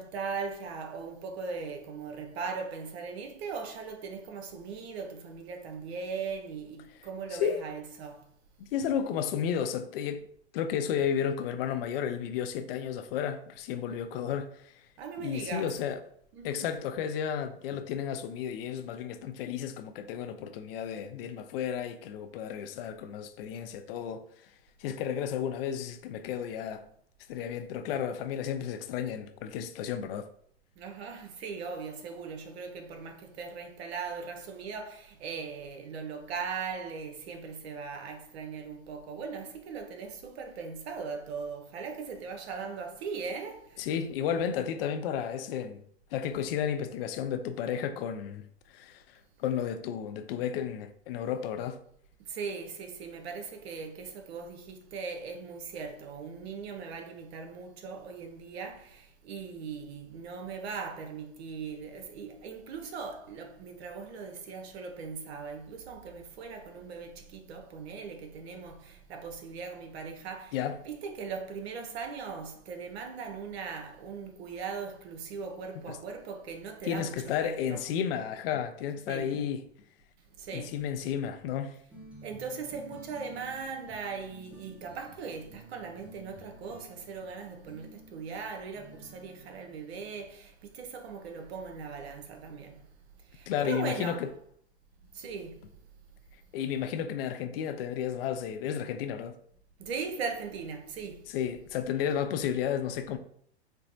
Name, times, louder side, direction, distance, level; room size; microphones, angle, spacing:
voice 1, 0.0-8.3 13.9-14.1 15.0-15.8 16.3-16.7 30.8-43.9 52.2-70.6 70.8-77.8 79.1-79.3 80.3-80.8 82.2-92.9 93.3-94.3 95.1-95.7 99.8-101.3, right 5 dB, 70° right, 0.8 m, -39 dB
voice 2, 7.3-7.6 8.6-10.3 10.5-14.6 15.2-16.0 16.4-24.2 24.8-26.9 27.3-30.3 43.8-45.8 46.1-48.4 48.7-51.8 70.5-70.8 75.9-76.0 76.8-79.6 80.5-81.8 93.5-94.3 96.5-99.4 101.3-103.2, left 8 dB, 60° left, 0.5 m, -32 dB
sound 1, 81.9-90.3, right 1 dB, 5° right, 0.7 m, -52 dB
4.4 x 2.0 x 2.5 m
hypercardioid pair, 95°, 33 cm